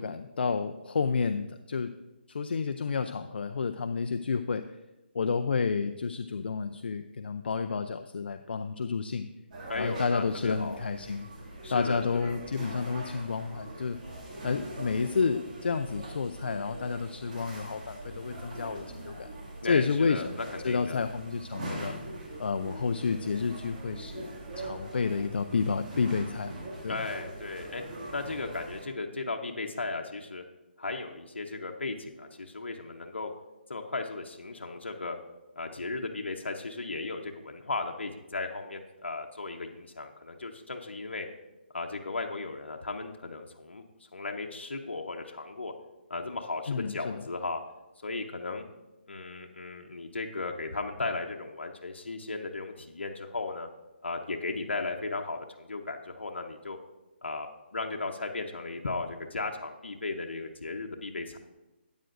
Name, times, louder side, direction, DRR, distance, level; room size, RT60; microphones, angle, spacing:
voice 1, 0.0-1.9 2.3-4.6 5.1-9.3 9.8-11.3 11.7-14.0 14.4-19.3 19.6-22.0 22.4-26.6 26.8-27.0 46.7-47.2, left 5 dB, 65° left, 8 dB, 0.4 m, -30 dB
sound 1, 9.5-28.8, right 1 dB, 45° right, 2.2 m, -42 dB
voice 2, 9.7-10.8 11.6-12.4 19.6-21.1 26.9-27.8 28.1-30.4 30.8-33.3 33.7-35.2 35.6-41.3 41.7-45.7 46.1-47.6 48.0-48.6 49.1-53.7 54.0-56.8 57.2-61.4, left 3 dB, 90° left, 2 dB, 0.9 m, -36 dB
12.5 x 9.1 x 2.6 m, 1.0 s
hypercardioid pair, 160°, 6 cm